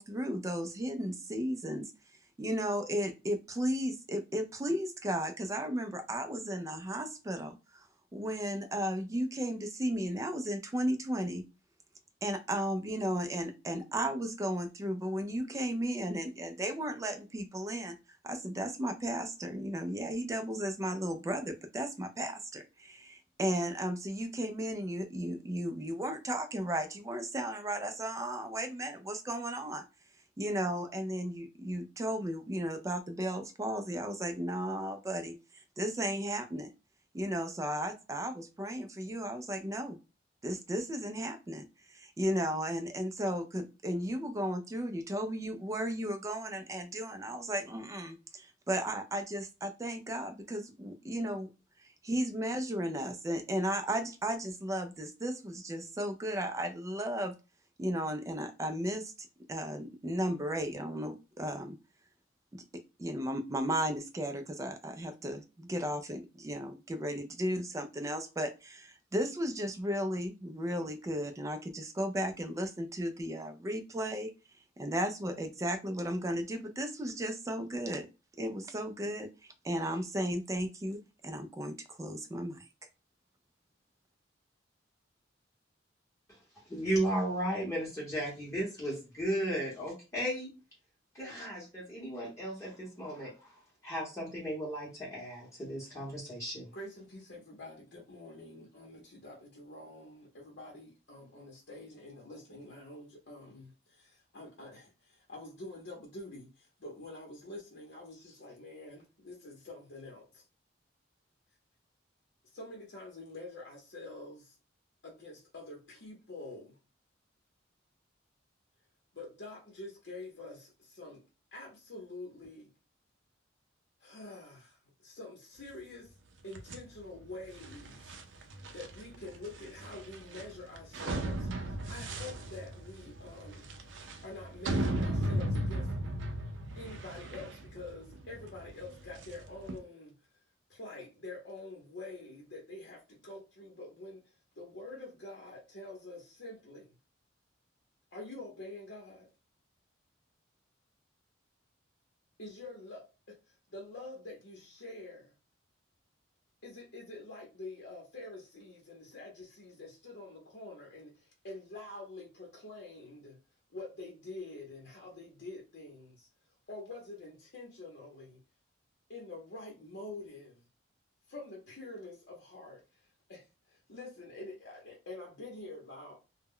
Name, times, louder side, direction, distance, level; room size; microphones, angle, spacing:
voice 1, 0.0-1.9 2.4-7.9 8.1-11.4 12.2-18.0 18.2-29.8 30.4-36.7 37.1-40.0 40.4-51.5 52.0-57.3 57.8-59.1 59.5-61.8 62.5-74.3 74.8-78.1 78.4-82.6, equal, 15° right, 0.3 m, -35 dB
voice 2, 86.7-90.5 91.1-93.5 93.8-96.7, right 1 dB, 15° left, 0.9 m, -35 dB
voice 3, 96.7-110.4 112.4-114.6 115.0-116.8 119.1-121.2 121.5-122.7 124.0-126.1 126.4-128.2 128.7-133.7 134.2-135.9 136.8-140.1 140.7-144.2 144.6-146.9 148.1-149.3 152.4-155.3 156.6-163.4 163.7-166.3 166.7-168.4 169.1-170.6 171.3-176.1, left 2 dB, 70° left, 0.7 m, -47 dB
sound 1, 126.5-139.8, right 1 dB, 80° right, 0.4 m, -37 dB
2.1 x 2.1 x 3.5 m
head